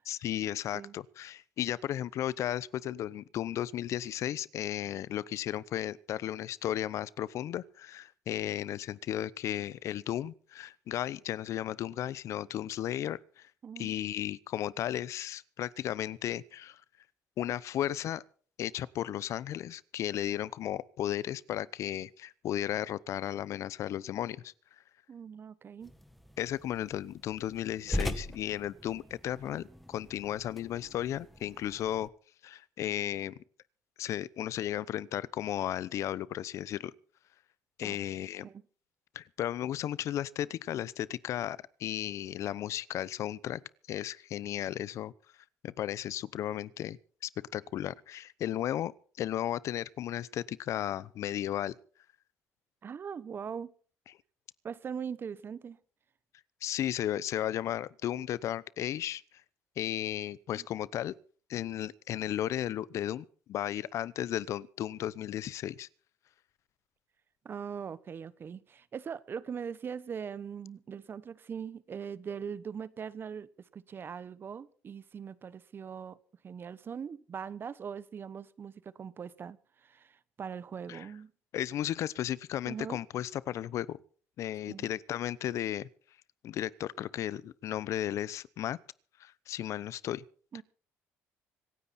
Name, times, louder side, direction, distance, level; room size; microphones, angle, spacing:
voice 1, 0.1-13.5 13.8-16.8 17.4-18.2 18.6-24.5 26.4-32.1 32.4-33.4 34.0-36.9 37.8-38.4 39.1-43.6 43.9-45.1 45.6-51.7 56.6-59.2 59.8-61.1 61.5-65.9 80.9-81.1 81.5-84.0 84.4-85.9 86.4-88.8 89.2-90.2 90.5-90.6, left 12 dB, 65° left, 0.8 m, -34 dB
voice 2, 13.6-14.0 25.1-25.9 37.8-38.0 38.4-38.6 52.8-53.7 54.6-55.8 60.5-60.6 67.4-76.2 76.4-81.3 82.6-83.0 84.7-84.9 90.5-90.6, right 7 dB, 40° right, 1.0 m, -41 dB
sound 1, 25.8-32.1, left 1 dB, ahead, 1.8 m, -41 dB
26.0 x 9.7 x 4.3 m
cardioid pair, 90°, 6 cm